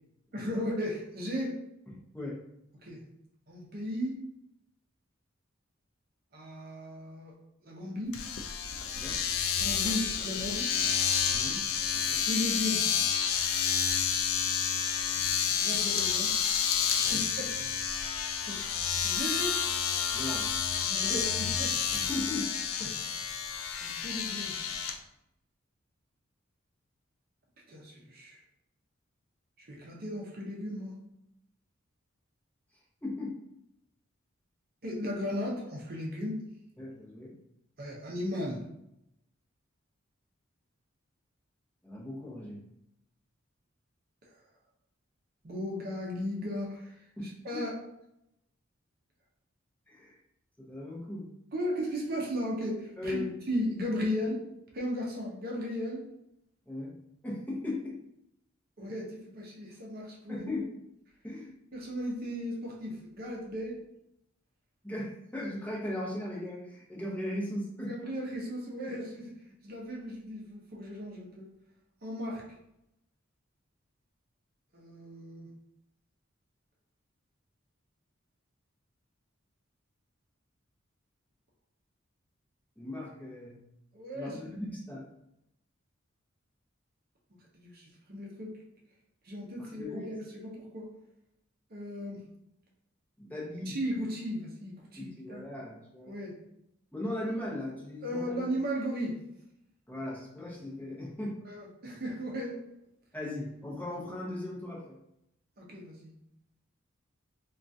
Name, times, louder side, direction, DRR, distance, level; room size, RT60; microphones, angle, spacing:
voice 1, 0.3-1.5 2.8-3.0 3.5-4.2 6.3-7.3 7.6-8.1 9.6-10.6 12.3-12.8 15.1-16.3 16.8-17.5 18.4-18.6 19.0-19.6 20.8-21.7 22.8-23.0 23.8-24.5 27.7-28.4 29.6-31.0 34.8-36.4 37.8-38.6 45.4-47.0 47.4-47.7 51.5-53.2 53.5-54.4 54.7-56.0 58.8-60.5 61.7-63.8 67.8-69.3 69.6-71.5 72.0-72.4 74.7-75.5 83.9-84.4 87.5-88.5 89.2-90.9 91.7-92.2 93.7-95.4 96.1-96.3 98.0-99.1 101.5-102.5 105.6-106.1, equal, 45° right, -2 dB, 0.6 m, -36 dB
voice 2, 1.9-2.4 8.9-9.2 11.3-11.7 11.9-12.2 17.0-17.2 20.1-20.5 21.9-22.5 33.0-33.4 36.8-37.3 41.8-42.6 47.2-47.7 49.9-50.2 50.6-51.3 53.0-53.3 56.7-56.9 57.2-58.0 60.3-60.7 61.2-61.5 64.8-68.0 82.8-83.6 84.1-85.1 89.6-90.1 93.2-93.8 95.0-96.1 96.9-98.5 99.9-101.4 103.1-105.0, left 1 dB, 10° left, -6 dB, 0.7 m, -38 dB
Domestic sounds home sounds, 8.1-25.0, left 7 dB, 80° left, 0.3 m, -30 dB
3.6 x 2.3 x 2.6 m, 0.81 s
head